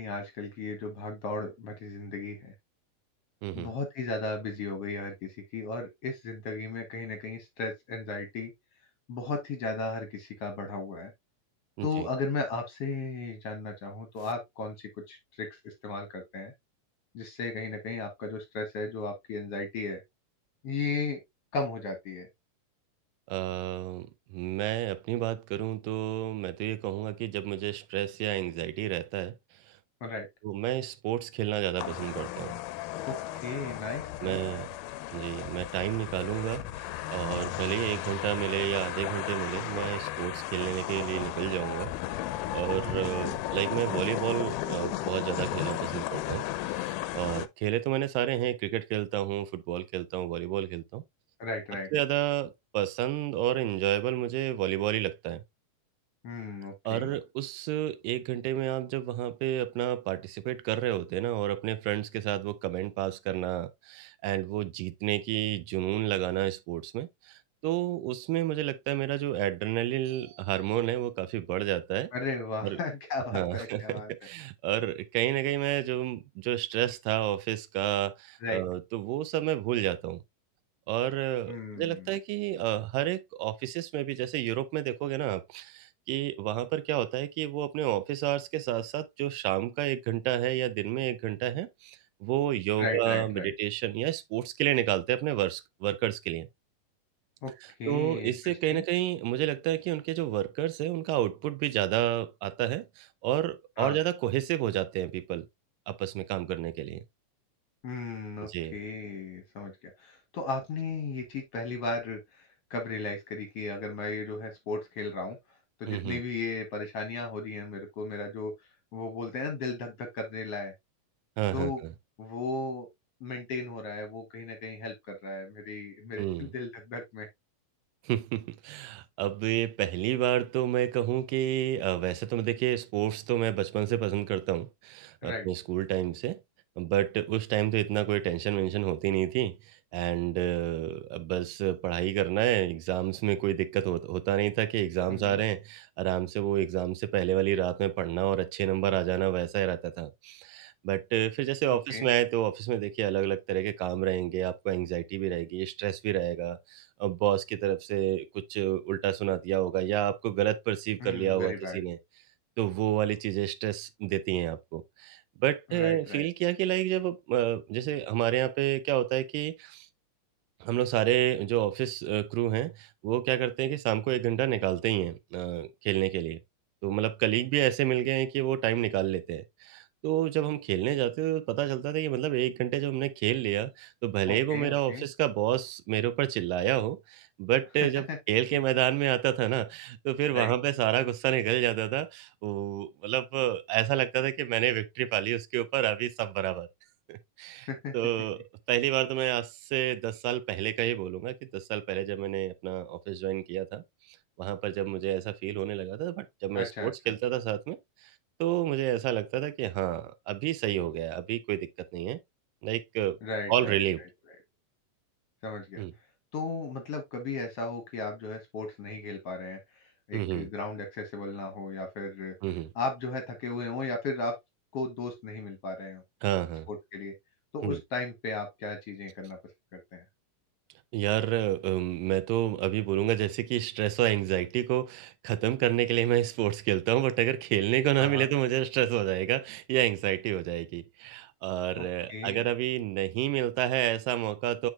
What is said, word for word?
आजकल की ये जो भाग-दौड़ भरी ज़िंदगी है, हुँ, हुँ। बहुत ही ज़्यादा बिज़ी हो गई है हर किसी की और इस ज़िंदगी में कहीं न कहीं स्ट्रेस, एंग्ज़ायटी बहुत ही ज़्यादा हर किसी का बढ़ा हुआ है। तो जी। अगर मैं आपसे जानना चाहूँ तो आप कौन-सी कुछ ट्रिक्स इस्तेमाल करते हैं, जिससे कहीं न कहीं आपका जो स्ट्रेस है, जो आपकी एंग्ज़ायटी है, ये कम हो जाती है? अ, मैं अपनी बात करूँ तो मैं तो ये कहूँगा कि जब मुझे स्ट्रेस या एंग्ज़ायटी रहता है, राइट। तो मैं स्पोर्ट्स खेलना ज़्यादा पसंद करता हूँ। Okay, nice, nice. मैं जी, मैं टाइम निकालूँगा और भले ही एक घंटा मिले या आधे घंटे मिले, मैं स्पोर्ट्स खेलने के लिए निकल जाऊँगा और लाइक मैं वॉलीबॉल अ, बहुत ज़्यादा खेलना पसंद करता हूँ और खेले तो मैंने सारे हैं, क्रिकेट खेलता हूँ, फुटबॉल खेलता हूँ, वॉलीबॉल खेलता हूँ। राइट, सबसे राइट। ज़्यादा पसंद और एन्जॉयबल मुझे वॉलीबॉल ही लगता है। हुँ, ओके। और उस एक घंटे में आप जब वहाँ पे अपना पार्टिसिपेट कर रहे होते हैं ना और अपने फ्रेंड्स के साथ वो कमेंट पास करना एंड वो जीतने की जुनून लगाना स्पोर्ट्स में, तो उसमें मुझे लगता है मेरा जो एड्रेनालिन हार्मोन है वो काफ़ी बढ़ जाता है अरे वाह! और क्या हाँ बात है, क्या बात है। और कहीं न कहीं मैं जो जो स्ट्रेस था ऑफ़िस का राइट। अ, तो वो सब मैं भूल जाता हूँ। और मुझे लगता हुँ, है कि अ, हर एक ऑफ़िसेज़ में भी जैसे यूरोप में देखोगे ना आप, कि वहाँ पर क्या होता है कि वो अपने ऑफ़िस आवर्स के साथ-साथ जो शाम का एक घंटा है या दिन में एक घंटा है, वो right, yoga, right, right. Meditation या स्पोर्ट्स के लिए निकालते हैं अपने वर्स वर्कर्स के लिए। ओके, तो इससे कहीं न इंटरेस्टिंग। कहीं मुझे लगता है कि उनके जो वर्कर्स हैं, उनका आउटपुट भी ज़्यादा आता है और और हाँ। ज़्यादा कोहेसिव हो जाते हैं पीपल, आपस में काम करने के लिए। हुँ, जी। ओके, समझ गया। तो आपने ये चीज़ पहली बार कब रियलाइज़ करी कि अगर मैं ये जो है स्पोर्ट्स खेल रहा हूँ, तो हुँ, जितनी हुँ। भी ये परेशानियाँ हो रही हैं मेरे को, मेरा जो वो बोलते हैं ना दिल धक-धक करने लगा है, हाँ, हाँ, तो हाँ। वो मेंटेन हो रहा है, वो कहीं न कहीं हेल्प कर रहा है मेरी मेरे हुँ। दिल धक-धक में। अब ये पहली बार तो मैं कहूँ कि अ, वैसे तो मैं देखिए स्पोर्ट्स तो मैं बचपन से पसंद करता हूँ, अपने राइट, स्कूल टाइम से। बट उस टाइम तो इतना कोई टेंशन-वेंशन होती नहीं थी एंड बस पढ़ाई करना है, एग्ज़ाम्स में कोई दिक्कत हो होता नहीं था कि एग्ज़ाम्स आ जी, रहे हैं, आराम से वो एग्ज़ाम से पहले वाली रात में पढ़ना और अच्छे नंबर आ जाना, वैसा ही रहता था। बट फिर जैसे ऑफ़िस ओके, में आए तो ऑफ़िस में देखिए अलग-अलग तरह के काम रहेंगे, आपको एंग्ज़ायटी भी रहेगी, स्ट्रेस भी रहेगा। अ, बॉस की तरफ से कुछ उल्टा सुना दिया होगा या आपको गलत परसीव कर लिया हुँ, होगा वेरी किसी बैड, ने, तो वो वाली चीज़ें स्ट्रेस देती हैं आपको। बट राइट, फ़ील राइट, किया कि लाइक जब अ, जैसे हमारे यहाँ पे क्या होता है कि हम लोग सारे जो ऑफ़िस अ, क्रू हैं, वो क्या करते हैं कि शाम को एक घंटा निकालते ही हैं अ, खेलने के लिए। तो मतलब कलीग भी ऐसे मिल गए हैं कि वो टाइम निकाल लेते हैं। तो जब हम खेलने जाते थे तो पता चलता था कि मतलब एक घंटे जब हमने खेल लिया, तो भले ही वो ओके, मेरा ओके। ऑफ़िस का बॉस मेरे ऊपर चिल्लाया हो, बट जब खेल के मैदान में आता था ना, तो फिर वहाँ राइट, पे सारा गुस्सा निकल जाता था। वो मतलब ऐसा लगता था कि मैंने विक्ट्री पा ली उसके ऊपर, अभी सब बराबर। तो पहली बार तो मैं आज से दस साल पहले का ही बोलूँगा कि दस साल पहले जब मैंने अपना ऑफ़िस जॉइन किया था, वहाँ पर जब मुझे ऐसा फ़ील होने लगा था, बट जब मैं अच्छा, स्पोर्ट्स अच्छा। खेलता था साथ में, तो मुझे ऐसा लगता था कि हाँ, अभी सही हो गया, अभी कोई दिक्कत नहीं है। Like right, all right, relieved. Right, right. समझ गया। हुँ। तो मतलब कभी ऐसा हो कि आप जो है स्पोर्ट्स नहीं खेल पा रहे हैं, हुँ, एक हुँ। ग्राउंड एक्सेसिबल ना हो या फिर हुँ, हुँ। आप जो है थके हुए हों या फिर आपको दोस्त नहीं मिल पा रहे हों हाँ, हाँ। स्पोर्ट्स के लिए, तो हुँ। उस टाइम पे आप क्या चीज़ें करना पसंद करते हैं? यार अ, मैं तो अभी बोलूँगा जैसे कि स्ट्रेस और एंग्ज़ायटी को ख़त्म करने के लिए मैं स्पोर्ट्स खेलता हूँ, बट अगर खेलने को ना हाँ, मिले हाँ। तो मुझे स्ट्रेस हो जाएगा या एंग्ज़ायटी हो जाएगी। और ओके। अगर अभी नहीं मिलता है ऐसा मौका तो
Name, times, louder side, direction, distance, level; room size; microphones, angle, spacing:
voice 1, 0.0-2.5 3.5-8.5 9.1-11.1 11.8-16.5 17.1-20.0 20.6-21.2 21.5-22.3 30.0-30.3 33.1-33.2 33.4-34.4 42.8-43.1 51.4-51.9 56.2-57.1 72.1-74.1 78.4-78.6 81.5-82.1 92.8-93.5 97.4-97.5 97.8-98.8 103.8-104.0 107.8-109.7 110.0-115.4 115.8-118.5 118.9-120.7 121.5-121.8 122.2-122.9 123.2-127.3 135.2-135.5 145.1-145.4 151.7-152.1 161.0-161.8 165.7-166.3 184.3-185.0 188.1-188.2 190.3-190.5 197.7-197.9 206.5-207.1 213.2-213.8 215.4-215.8 216.3-219.8 220.1-222.4 222.7-224.4 224.7-226.0 226.7-227.1 227.5-229.4 229.7-230.0 238.0-238.3 241.8-242.4, left 3 dB, 60° left, 1.7 m, -35 dB
voice 2, 3.4-3.7 11.8-12.1 23.3-24.1 24.3-29.3 30.4-32.5 34.2-34.7 35.1-36.7 37.1-41.9 42.5-46.9 47.1-51.0 51.9-55.4 56.9-72.1 72.6-72.8 73.3-80.2 80.9-96.5 97.9-105.5 105.9-107.0 108.5-108.8 115.9-116.2 121.4-121.7 126.2-126.5 128.1-136.4 136.8-139.6 139.9-162.0 162.6-169.9 170.6-176.4 176.8-196.7 197.1-197.7 197.9-203.8 204.4-207.8 208.4-212.2 212.6-213.2 213.5-214.0 215.8-215.9 220.1-220.5 222.4-222.7 226.2-226.7 227.6-227.8 230.9-244.7, right 14 dB, 90° right, 2.3 m, -29 dB
sound 1, 31.8-47.5, left 15 dB, 80° left, 2.1 m, -35 dB
9.0 x 4.6 x 2.3 m
omnidirectional pair, 3.8 m